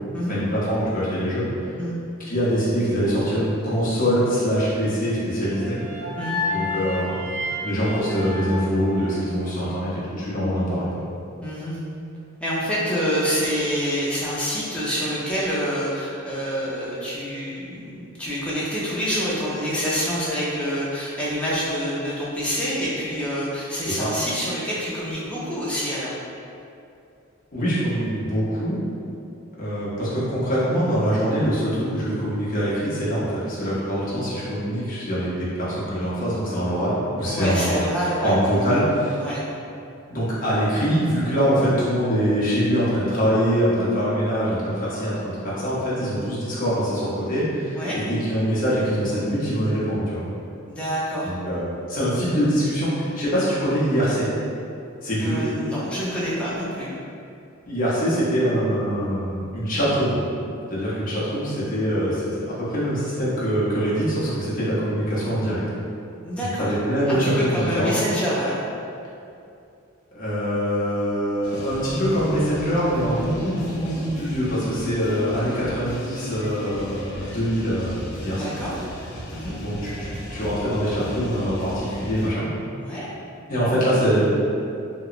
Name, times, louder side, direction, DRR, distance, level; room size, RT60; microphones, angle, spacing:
voice 1, 0.3-1.7 2.3-5.8 6.4-7.3 7.6-11.0 23.9-24.1 27.5-28.8 29.5-39.2 40.1-50.2 51.2-54.3 55.0-55.4 57.6-60.2 60.7-65.6 66.4-67.9 70.1-78.5 79.6-82.5 83.5-84.3, equal, 40° left, -9 dB, 0.7 m, -24 dB
sound 1, 5.4-9.6, left 2 dB, 85° right, 0.6 m, -31 dB
voice 2, 11.4-11.8 12.4-26.1 37.3-38.8 39.2-39.4 46.0-46.2 47.7-48.0 50.7-51.3 55.2-56.9 66.2-66.7 67.1-68.6 78.3-78.8 79.3-79.6 82.8-83.1, equal, 5° left, -8 dB, 0.4 m, -27 dB
sound 2, 71.4-82.3, equal, 90° left, 0.5 m, -36 dB
2.9 x 2.0 x 2.4 m, 2.5 s
head